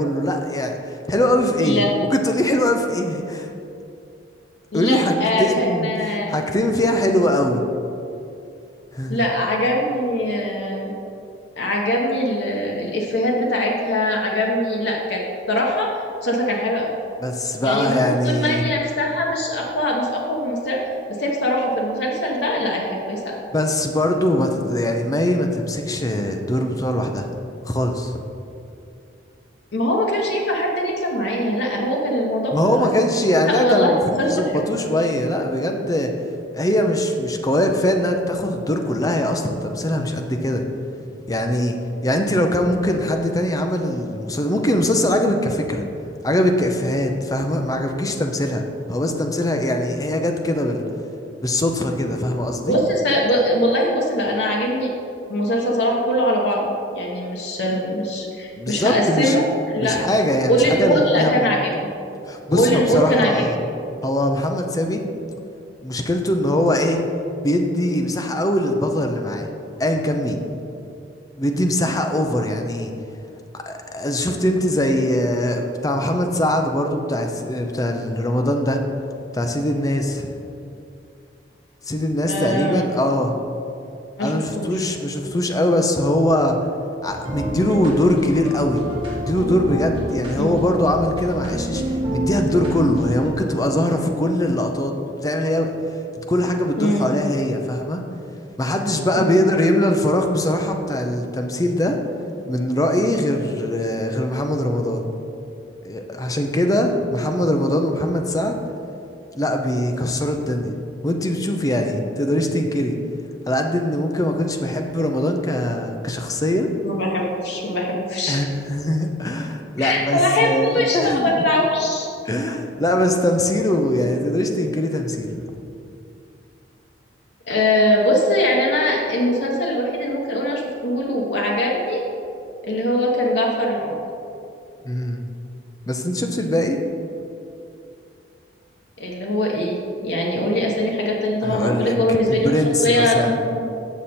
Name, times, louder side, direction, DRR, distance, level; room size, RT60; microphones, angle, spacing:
voice 1, 0.0-3.5 4.7-5.9 6.3-7.6 8.9-9.2 17.2-18.6 23.5-27.3 27.7-28.2 32.5-34.0 34.2-36.1 36.5-40.6 41.3-41.7 42.0-45.8 46.2-48.6 48.9-50.8 51.4-52.8 58.6-59.4 59.8-61.5 62.3-63.6 64.0-65.0 65.8-67.0 67.4-69.5 69.8-70.4 71.4-72.9 73.7-78.8 79.3-80.3 81.9-83.3 84.2-86.6 87.0-88.8 89.1-94.9 95.2-95.7 96.2-98.0 98.6-102.0 102.5-105.1 105.8-108.6 109.3-110.8 111.0-113.0 113.5-116.7 118.3-121.3 122.2-125.4 134.8-135.2 135.9-136.8 141.4-142.0 142.3-143.4, left 1 dB, 20° left, 4 dB, 0.6 m, -21 dB
voice 2, 4.7-6.4 9.1-10.9 11.6-15.2 15.5-15.9 16.2-16.9 17.6-20.8 21.2-23.4 29.7-33.0 33.4-33.9 34.2-34.3 52.7-54.9 55.3-56.6 56.9-60.0 60.5-61.9 62.5-63.4 82.3-82.9 84.2-84.8 90.4-90.6 96.8-97.1 99.2-99.4 116.8-118.4 119.8-122.1 127.5-132.0 132.6-134.0 139.0-142.5 142.8-143.6, left 1 dB, 75° left, -1 dB, 1.0 m, -21 dB
sound 1, 87.1-93.3, equal, 30° right, 1.9 m, -28 dB
7.2 x 6.4 x 4.3 m, 2.6 s
head